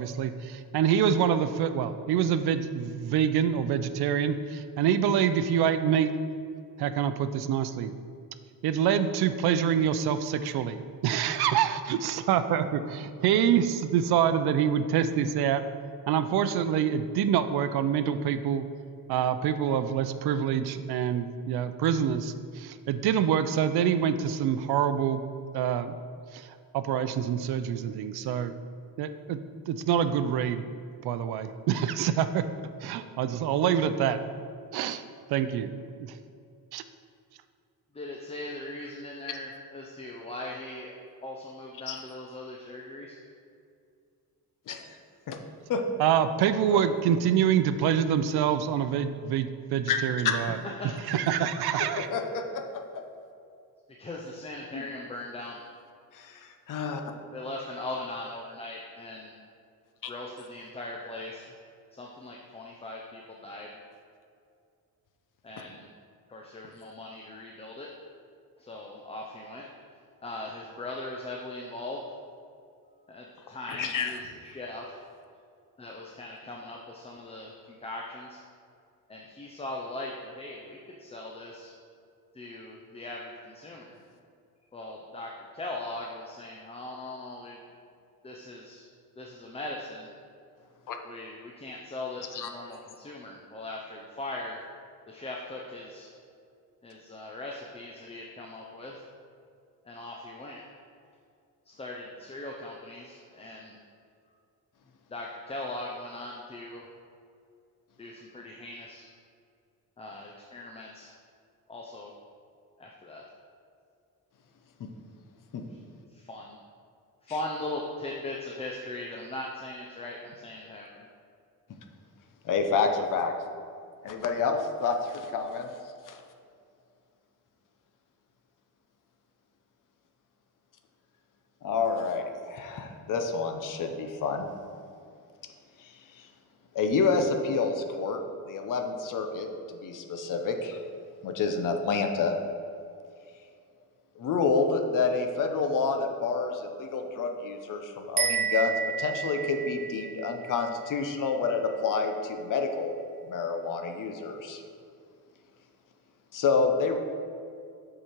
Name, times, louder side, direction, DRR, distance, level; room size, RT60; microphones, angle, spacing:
voice 1, 0.0-6.1 6.8-7.9 8.6-15.6 16.1-18.7 19.1-25.2 25.5-26.0 26.3-26.5 26.7-28.5 29.0-29.4 29.7-30.6 31.0-32.4 32.8-34.3 34.7-35.0 35.3-35.7 36.0-36.1 36.7-36.8 46.0-50.6 51.1-52.1, right 9 dB, 80° right, 11 dB, 0.5 m, -26 dB
voice 2, 37.9-43.2 50.8-50.9 54.0-55.6 57.3-59.3 60.1-61.5 61.9-63.7 65.4-65.9 66.3-67.9 68.6-69.7 70.2-72.0 73.1-75.0 75.8-78.4 79.1-81.7 82.3-84.0 84.7-87.6 88.2-88.9 89.2-90.1 91.0-94.6 95.1-96.1 96.8-99.0 99.8-100.6 101.7-103.8 105.1-106.9 108.0-109.1 110.0-111.2 111.7-112.1 112.8-113.2 115.7-115.8 116.1-116.6 117.2-121.1, left 2 dB, 15° left, -1 dB, 0.4 m, -40 dB
voice 3, 49.9-50.5 51.8-53.0 54.7-54.8 56.1-57.0 60.0-60.1 73.7-74.2 90.9-91.0 92.3-92.5 115.5-115.6 122.4-123.3 124.0-125.7 126.1-126.2 131.6-134.5 135.8-136.3 136.7-138.2 138.5-140.8 141.2-142.3 144.2-152.9 153.3-154.6 156.3-157.0, left 4 dB, 55° left, 5 dB, 0.7 m, -28 dB
sound 1, 148.2-151.6, right 6 dB, 40° right, 1.3 m, -31 dB
7.2 x 4.9 x 4.5 m, 2.4 s
wide cardioid pair, 165°, 38 cm